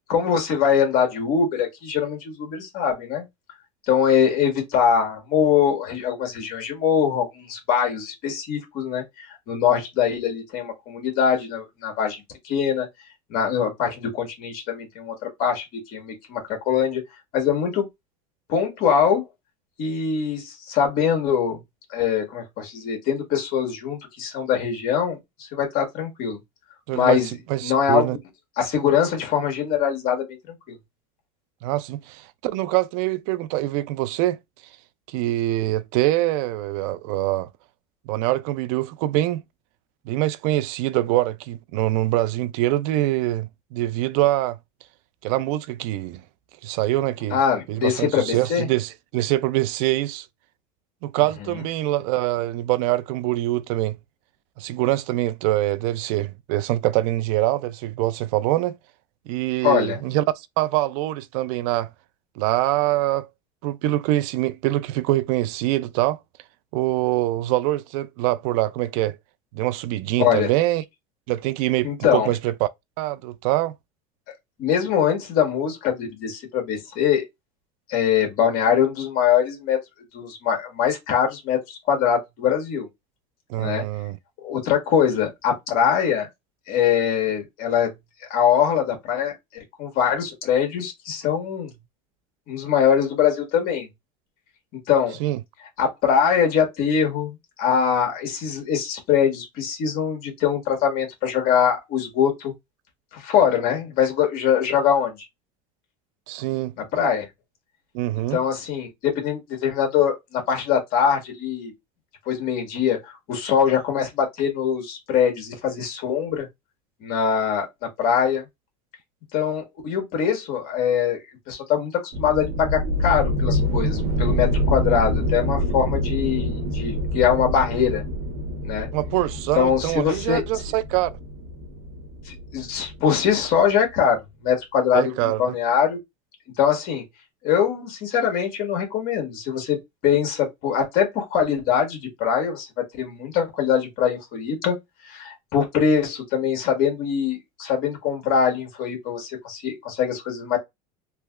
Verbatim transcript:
Como você vai andar de Uber aqui, geralmente os Ubers sabem, né? Então, é evitar morro, algumas regiões de morro, alguns bairros específicos, né? No norte da ilha ali tem uma comunidade, na, na Vargem Pequena, na, na parte do continente também tem uma outra parte ali, que é meio que uma Cracolândia, mas é muito pontual e sabendo, é, como é que eu posso dizer, tendo pessoas junto que são da região, você vai estar tranquilo. Mas não é algo... Né? A segurança, de forma generalizada, é bem tranquila. Ah, sim. Então, no caso, também eu ia perguntar, eu veio com você, que até a, a Balneário Camboriú ficou bem, bem mais conhecido agora aqui no, no Brasil inteiro de, devido a aquela música que, que saiu, né? Que ah, fez bastante sucesso, de descer, descer para B C, isso. No caso, uhum. também, lá, uh, em Balneário Camboriú também. A segurança também é, deve ser, é Santa Catarina em geral, deve ser igual você falou, né? E Olha, em relação a valores também lá, lá por- pelo conhecimento, pelo que ficou reconhecido e tal, o- os valores lá por lá, como é que é? Deu uma subidinha olha, também, já tem que ir meio um pouco mais então, preparado e tal. mesmo antes da música de descer para B C, é, Balneário é um dos maiores metros, dos ma- mais caros metros quadrados do Brasil, né? Ah, Outra coisa, a praia, é, ela, a orla da praia é com vários prédios que são um dos maiores do Brasil também. Então, sim, a praia de aterro, a, esses, esses prédios precisam de ter um tratamento para jogar o esgoto fora, né? Vai esgo- jo- jogar onde? sim, Na praia. uhum, Então, assim, dependendo, determinado na parte da tarde, ali, depois do meio-dia, o sol já começa a bater nos prédios e fazer sombra na, na praia. Então, e o preço, é, o pessoal está muito acostumado a pagar caro pelas coisas, pelo metro quadrado, até uma forma de, de criar uma barreira, né? uma porção, Então, se então ali já, você, já sai caro, por si só já é caro, metro já é quadrado em caro, né? balneário. Então, assim, eu sinceramente eu não recomendo. Se você pensa por- até por qualidade de praia, você vai ter muita qualidade de praia em Floripa. Por preço também, sabendo e sabendo comprar ali em Floripa, você consi- consegue as coisas mais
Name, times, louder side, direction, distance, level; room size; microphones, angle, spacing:
voice 1, 0.1-3.2 3.9-12.9 13.3-17.0 17.3-17.9 18.5-19.2 19.8-21.6 21.9-26.4 26.9-27.3 27.6-28.1 28.6-30.2 30.7-30.8 47.3-48.7 59.6-60.0 70.2-70.5 71.8-72.3 74.6-77.2 77.9-79.8 80.1-82.9 83.6-83.8 84.4-86.3 86.7-87.9 88.2-91.7 92.5-93.9 94.9-95.2 95.8-102.5 103.1-105.2 106.9-107.3 108.3-111.7 112.3-116.5 117.0-117.7 118.0-118.4 119.3-121.2 121.5-128.0 128.6-128.9 129.5-130.4 132.2-136.0 136.6-137.0 137.4-139.8 140.0-144.8 145.0-150.6, left 8 dB, 55° left, 1.4 m, -22 dB
voice 2, 26.9-27.2 27.5-28.2 31.6-34.4 35.1-37.5 38.1-39.4 40.1-44.6 45.2-46.2 46.6-47.4 47.7-50.3 51.0-54.0 54.6-58.8 59.3-61.9 62.4-63.3 63.6-66.2 66.7-69.2 69.5-70.8 71.3-72.7 73.0-73.7 83.5-84.2 95.2-95.4 106.3-106.8 107.9-108.4 128.9-131.2 134.9-135.4, right 16 dB, 70° right, 0.4 m, -24 dB
sound 1, 122.1-133.6, left 1 dB, 90° right, 1.0 m, -26 dB
3.2 x 2.8 x 2.3 m
supercardioid pair, 130°, 18 cm